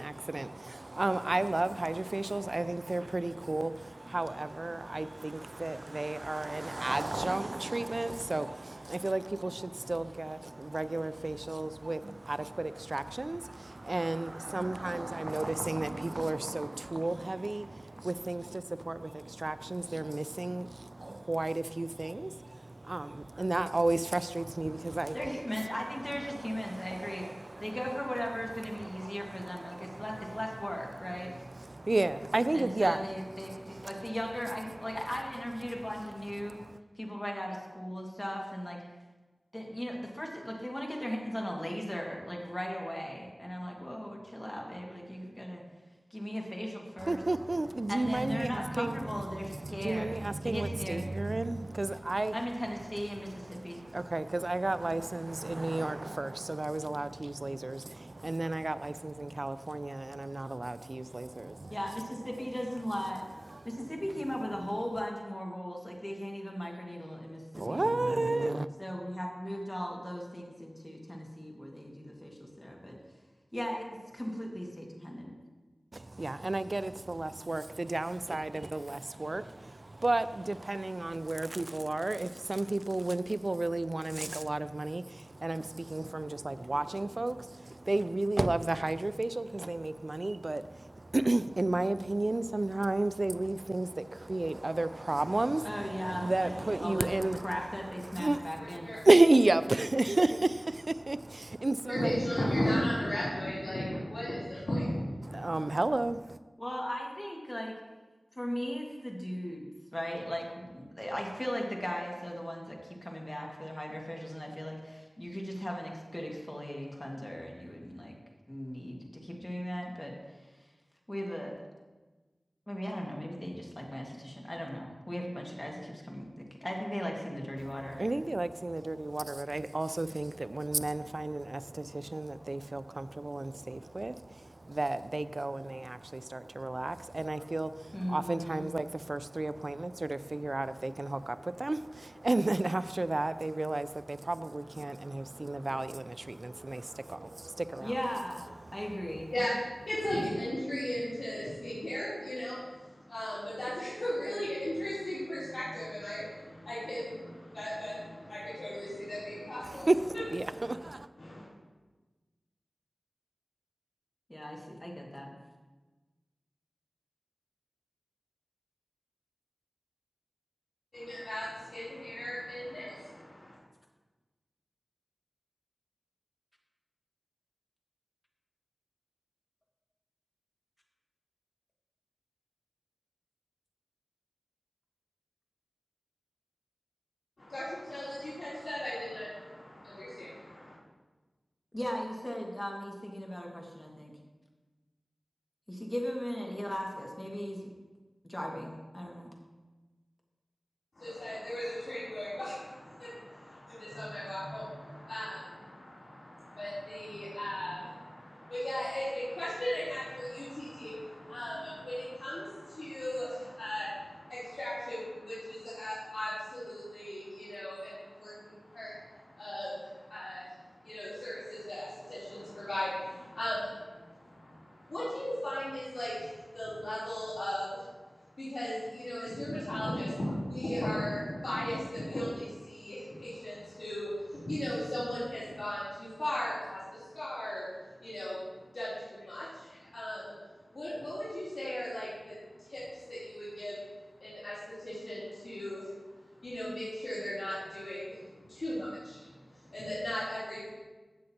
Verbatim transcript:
accident. Um, I love hydrofacials. I think they're pretty cool. However, I think that they are an adjunct treatment. So I feel like people should still get regular facials with adequate extractions. And sometimes I'm noticing that people are so tool heavy with things to support with extractions. They're missing quite a few things. Um, and that always frustrates me because I... They're humans. I think they're just humans. I agree. They go for whatever is going to be easier for them. Like it's less, it's less work, right? Yeah, I think it's, so yeah. They, they, like the younger, I, like I've interviewed a bunch of new people right out of school and stuff, and like, they, you know, the first, like they want to get their hands on a laser, like right away. And I'm like, whoa, chill out, babe. Like you gotta give me a facial first. and then they're not asking, comfortable, they're scared. Do you mind me asking what scared. state you're in? Because I... I'm in Tennessee and Mississippi. Okay, because I got licensed in New York first, so that I was allowed to use lasers. And then I got licensed in California, and I'm not allowed to use lasers. Yeah, Mississippi doesn't let... Mississippi came up with a whole bunch more rules, like they can't even microneedle in Mississippi. What? So we have moved all those things into Tennessee where they do the facials there. But yeah, it's completely state dependent. Yeah, and I get it's the less work, the downside of the less work, but depending on where people are, if some people, when people really want to make a lot of money, and I'm speaking from just like watching folks, they really love the hydrofacial because they make money, but in my opinion, sometimes they leave things that create other problems. Oh yeah. That put All you in crap that they smash back in. Yep. And so okay, so if you're not on a rapid, like, what is the point? Um, hello. Well, I think like for me, it's the dudes, right? Like, I feel like the guys are the ones that keep coming back for their hydrofacials, and I feel like you could just have a ex- good exfoliating cleanser, and you wouldn't like need to keep doing that, but. We have a, maybe, I don't know, maybe they just like my esthetician. I don't know. We have a bunch of guys that keeps coming. I think they like seeing the dirty water. I think they like seeing the dirty water, but I also think that when men find an esthetician that they feel comfortable and safe with, that they go and they actually start to relax. And I feel mm-hmm. oftentimes like the first three appointments are to figure out if they can hook up with them. And then after that, they realize that they probably can't and have seen the value in the treatments and they stick on, stick around. Yeah. I agree. Yeah, it's like an entry into skincare, you know, um, but that's a really interesting perspective, and I, I can, that, that, I could totally see that being possible. Yeah. Yeah, I see, I get that. Thinking about skincare and nails. Doctor Patel, did you catch that? I did not understand. Yeah, he said um, he's thinking about a question, I think. You should give him a minute, he'll ask us. Maybe he's driving. I don't know. Just uh, there was a train going by. I'm just on my walk home. Um, but the, uh, but yeah, a, a question I have for you, T T. Um, when it comes to uh, extraction, which is uh, absolutely, you know, an important part of, uh, you know, services that estheticians provide. Um, what do you find is like the level of, because, you know, as dermatologists, we are biased that we only see patients who, you know, someone has gone too far, caused a scar, you know, done too much. Um, what, what would you say are like the tips that you would give an esthetician to, you know, make sure they're not doing too much and that not every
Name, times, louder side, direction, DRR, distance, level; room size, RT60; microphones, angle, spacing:
voice 1, 0.0-25.2 26.4-27.7 28.7-30.2 31.6-33.0 33.4-33.9 47.0-49.0 49.4-52.3 53.6-61.8 67.5-68.7 75.9-97.5 98.2-98.4 99.0-102.2 105.2-106.4 128.0-147.9 159.6-161.1, right 2 dB, 50° right, 13 dB, 0.4 m, -32 dB
voice 2, 25.1-27.2 27.6-31.3 32.5-36.6 37.0-38.8 39.5-45.6 46.1-47.2 47.9-50.1 50.4-51.0 52.3-53.8 61.7-63.3 63.6-68.2 68.8-73.0 73.5-75.3 95.6-96.5 96.8-97.1 97.4-98.9 106.6-107.7 108.3-118.2 118.5-120.5 121.1-121.6 122.7-128.0 137.9-138.7 147.8-149.3 164.3-165.3 191.7-194.1 195.7-197.7 198.2-199.3, equal, 20° left, -1 dB, 1.8 m, -38 dB
voice 3, 101.9-105.5 149.3-149.5 149.9-159.9 160.4-160.9 161.2-161.4 170.9-173.5 187.4-190.7 200.9-227.9 228.4-237.7 238.0-238.4 238.7-240.3 240.7-243.8 244.2-245.9 246.4-250.7, left 1 dB, 70° left, -12 dB, 3.2 m, -37 dB
15.5 x 6.4 x 2.9 m, 1.2 s
wide cardioid pair, 65°, 0 cm